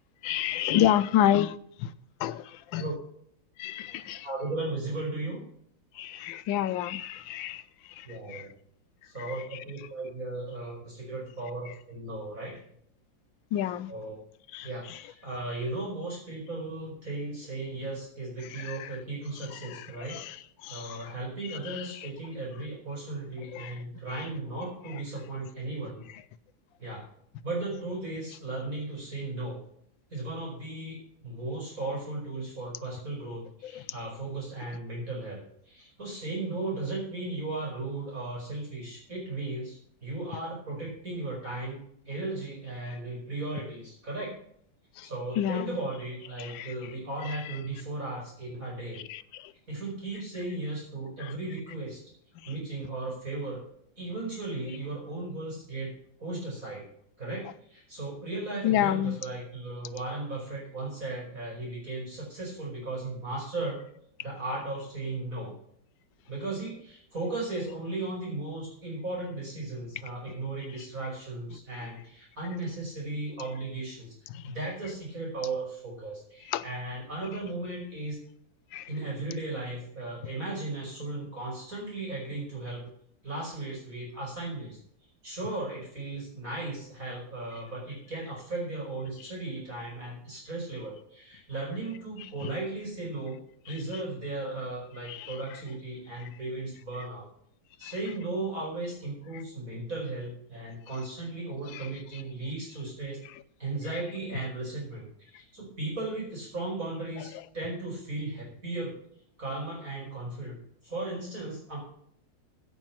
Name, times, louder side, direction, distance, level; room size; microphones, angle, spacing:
voice 1, 0.2-1.9 2.2-2.8 3.6-4.3 6.0-7.6 8.0-8.4 13.5-13.9 14.5-15.0 18.5-18.9 19.7-20.3 20.6-21.0 23.5-23.7 33.6-33.8 45.0-45.1 45.4-45.8 46.4-46.7 49.1-49.5 51.2-51.3 58.6-59.2 74.3-74.4 76.5-76.6 78.7-78.9 95.1-95.3 97.8-97.9 101.7-101.9, left 11 dB, 85° left, 1.4 m, -29 dB
voice 2, 4.2-5.4 8.0-8.5 9.0-12.6 13.9-14.2 14.6-20.2 20.7-26.0 26.8-27.0 27.4-29.6 30.1-44.3 45.0-49.0 49.7-52.0 52.5-53.6 54.0-55.9 56.2-56.8 57.2-63.8 64.2-65.5 66.3-74.1 74.4-78.2 78.9-82.9 83.2-84.8 85.2-93.4 93.7-97.3 97.8-103.2 103.6-108.9 109.4-110.6 110.8-111.8, right 2 dB, 45° right, 5.2 m, -36 dB
16.5 x 6.4 x 5.9 m
omnidirectional pair, 2.1 m